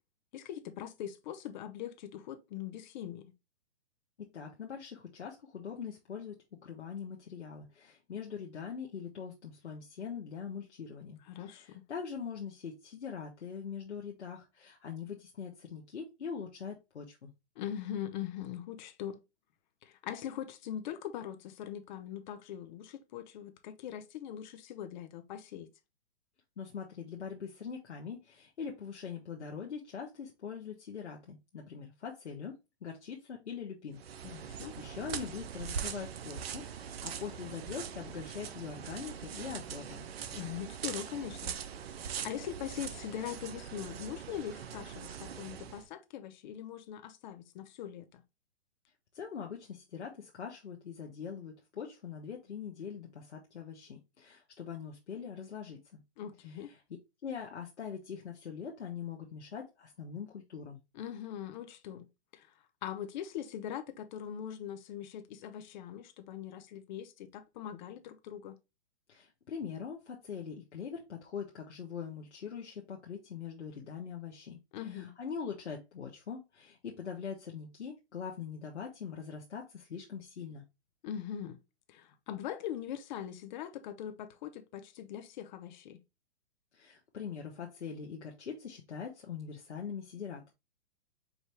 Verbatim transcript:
Есть какие-то простые способы облегчить уход, ну, без химии? Итак, на больших участках удобно использовать укрывание материала между рядами или толстым слоем сена для мульчирования. Хорошо. Также можно сеять сидираты в между рядах. Они вытесняют сорняки и улучшают почву. Мгм, мгм. Учту. А если хочется не только бороться с сорняками, но также и улучшить почву, вот какие растения лучше всего для этого посеять? Но смотри, для борьбы с сорняками или повышения плодородия часто используют сидираты, например, фацелию, горчицу или люпин. Еще они быстро раскрывают почву, а после заделки обогащают ее органику и азотом. Ну, здорово, конечно. А если посеять сидораты весной, нужно ли их скашивать потом до посадки овощей или можно оставить на все лето? В целом обычно сидираты скашивают и заделывают в почву на две-три недели до посадки овощей, чтобы они успели разложиться. Окей. Если оставить их на все лето, они могут мешать основным культурам. Угу, учту. А вот есть ли сидораты, которые можно совмещать и с овощами, чтобы они росли вместе и так помогали друг другу? К примеру, фацелия и клевер подходят как живое мульчирующее покрытие между рядами овощей. Мгм. Они улучшают почву и подавляют сорняки, главное не давать им разрастаться слишком сильно. Мгм. А бывают ли универсальные сидораты, которые подходят почти для всех овощей? К примеру, фацелия и горчица считаются универсальными сидератами.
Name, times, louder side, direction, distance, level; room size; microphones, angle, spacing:
voice 1, 0.3-3.2 11.3-11.8 17.6-19.2 19.8-25.7 34.2-34.7 40.3-41.6 42.0-48.2 56.2-56.7 60.9-62.1 62.3-62.5 62.8-68.6 74.7-75.1 81.0-81.6 81.9-86.0, left 10 dB, 45° left, 0.8 m, -41 dB
voice 2, 4.2-11.2 11.4-17.3 26.6-34.0 34.3-40.0 49.1-56.0 56.4-56.8 57.2-60.8 69.1-74.6 74.9-80.6 86.7-90.5, left 7 dB, 85° left, 1.0 m, -42 dB
sound 1, 33.9-45.9, right 8 dB, 65° right, 0.7 m, -42 dB
4.9 x 2.6 x 3.2 m
hypercardioid pair, 130°, 33 cm